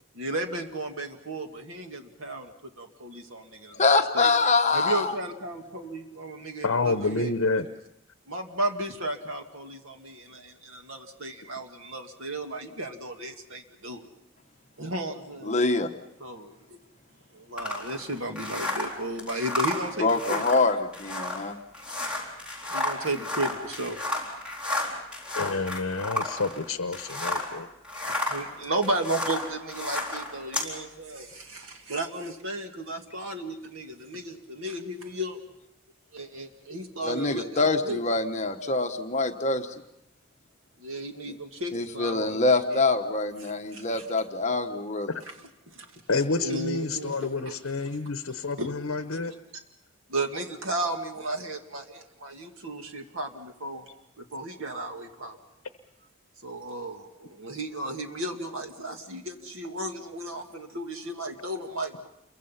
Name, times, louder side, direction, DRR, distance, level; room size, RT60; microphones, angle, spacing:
voice 1, 0.1-2.5 2.8-4.3 4.7-7.3 8.3-14.1 14.8-15.6 16.2-16.8 17.3-20.7 22.7-24.0 28.3-35.4 36.1-38.0 40.8-42.8 43.7-44.1 45.7-45.9 46.4-47.6 48.6-48.7 50.1-53.8 54.2-55.4 56.4-62.1, right 1 dB, 70° right, 5 dB, 2.2 m, -34 dB
voice 2, 3.7-5.1 15.4-15.9 20.0-20.8 21.0-21.6 37.0-39.7 41.7-45.1, left 3 dB, 35° left, 5 dB, 1.2 m, -25 dB
voice 3, 6.6-7.7 25.3-27.7 45.1-45.2 46.1-49.3, left 3 dB, 75° left, 9 dB, 0.9 m, -28 dB
sound 1, 17.6-27.6 27.8-30.7, left 1 dB, 5° right, 4.1 m, -32 dB
28.5 x 23.0 x 5.7 m, 0.84 s
head